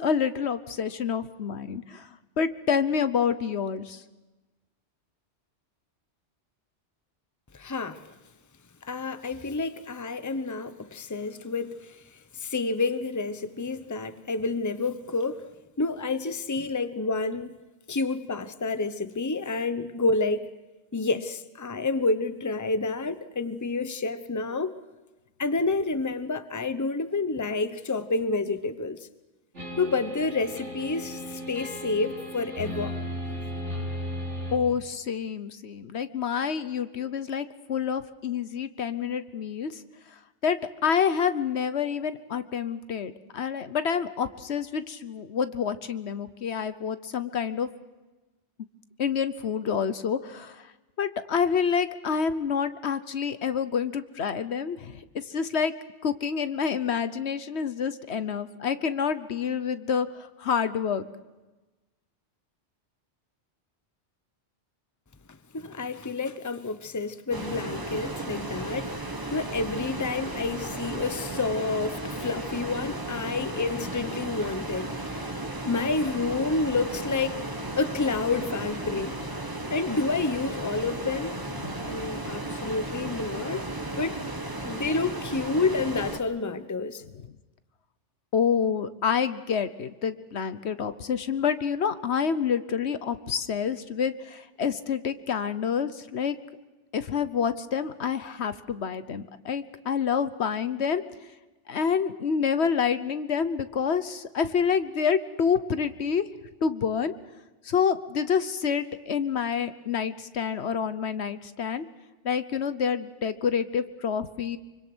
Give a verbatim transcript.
a little obsession of mine. But tell me about yours. Huh. Uh, I feel like I am now obsessed with saving recipes that I will never cook. No, I just see like one cute pasta recipe and go like, yes, I am going to try that and be a chef now. And then I remember I don't even like chopping vegetables. No, but the recipes stay safe forever. Oh, same, same. Like my YouTube is like full of easy ten minute meals that I have never even attempted. I, like- but I'm obsessed with with watching them. Okay, I've watched some kind of Indian food also, but I feel like I am not actually ever going to try them. It's just like cooking in my imagination is just enough. I cannot deal with the hard work. I feel like I'm obsessed with blankets like that. You know, every time I see a soft, fluffy one, I instantly want it. My room looks like a cloud factory. And do I use all of them? Mm, absolutely not. But they look cute and that's all matters. Oh, I get it, the blanket obsession. But you know, I am literally obsessed with aesthetic candles. Like, if I watch them, I have to buy them. Like, I love buying them and never lighting them because I feel like they're too pretty to burn. So they just sit in my nightstand or on my nightstand. Like, you know, they're decorative trophy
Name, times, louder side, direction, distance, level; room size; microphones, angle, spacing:
voice 1, 0.0-2.1 2.4-4.0 34.5-39.8 40.4-47.7 49.0-50.7 51.0-55.0 55.3-55.7 56.0-61.0 81.6-81.8 88.3-96.4 96.9-101.0 101.7-106.2 106.6-107.1 107.6-111.9 112.2-114.6, left 7 dB, 70° left, 1.2 m, -28 dB
voice 2, 7.5-8.1 8.8-12.0 12.3-15.4 15.8-17.5 17.9-20.5 20.9-24.7 25.4-29.1 29.8-32.9 33.3-33.4 65.3-68.9 69.3-75.1 75.7-77.4 77.8-79.1 79.7-81.4 81.9-83.7 84.0-84.2 84.6-87.0, left 3 dB, 15° left, 0.9 m, -29 dB
sound 1, 29.5-34.6, equal, 85° right, 4.4 m, -35 dB
sound 2, 67.3-86.2, right 2 dB, 20° right, 1.5 m, -35 dB
25.0 x 24.5 x 6.2 m
omnidirectional pair, 1.2 m